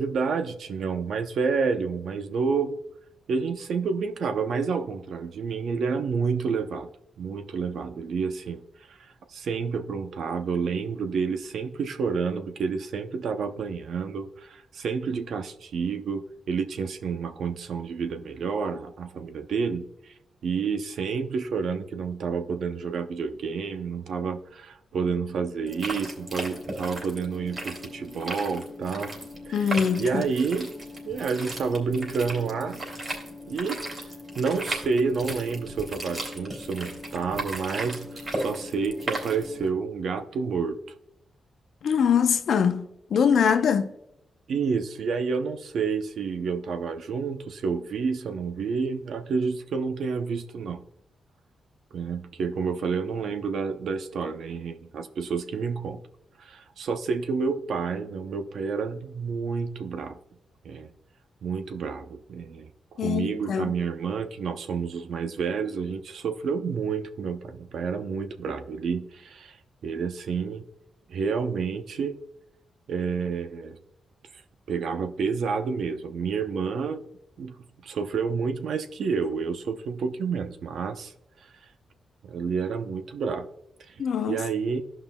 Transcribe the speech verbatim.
idade, tinha um mais velho, um mais novo, e a gente sempre brincava, mas ao contrário de mim, ele era muito levado, muito levado. Ele, assim, sempre aprontava. Eu lembro dele sempre chorando, porque ele sempre estava apanhando, sempre de castigo. Ele tinha, assim, uma condição de vida melhor, a a família dele, e sempre chorando que não estava podendo jogar videogame, não estava podendo fazer isso, não pode- não estava podendo ir pro futebol e tal. E Eita. aí, é, a gente estava brincando lá e não sei, não lembro se eu estava junto, se eu não estava, mas só sei que apareceu um gato morto. Nossa, do nada. Isso, e aí eu não sei se eu estava junto, se eu vi, se eu não vi. Eu acredito que eu não tenha visto, não. Né? Porque, como eu falei, eu não lembro da, da história, nem as pessoas que me contam. Só sei que o meu pai, né, o meu pai era muito bravo, é, muito bravo. É, comigo e Eita. com a minha irmã, que nós somos os mais velhos, a gente sofreu muito com meu pai. Meu pai era muito bravo. Ele, ele assim, realmente é, pegava pesado mesmo. Minha irmã sofreu muito mais que eu. Eu sofri um pouquinho menos, mas ele era muito bravo. E Nossa. aí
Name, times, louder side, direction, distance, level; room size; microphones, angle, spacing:
voice 1, 0.0-2.8 3.3-6.9 7.2-8.6 8.9-20.1 20.4-29.1 29.5-30.7 31.0-32.8 33.5-33.8 34.4-40.8 44.5-50.8 51.9-56.0 56.4-60.2 60.6-60.9 61.4-69.6 69.8-70.7 71.1-72.2 72.9-73.8 74.7-77.0 77.4-77.5 77.8-81.1 82.2-83.5 83.9-84.8, right 5 dB, 75° right, 0.7 m, -29 dB
sound 1, 25.7-39.7, right 1 dB, 35° right, 3.1 m, -36 dB
voice 2, 29.5-30.2 41.8-42.9 43.1-43.9 63.0-63.7 84.0-84.4, left 7 dB, 75° left, 0.7 m, -23 dB
14.5 x 5.6 x 2.3 m
cardioid pair, 85°, 0 cm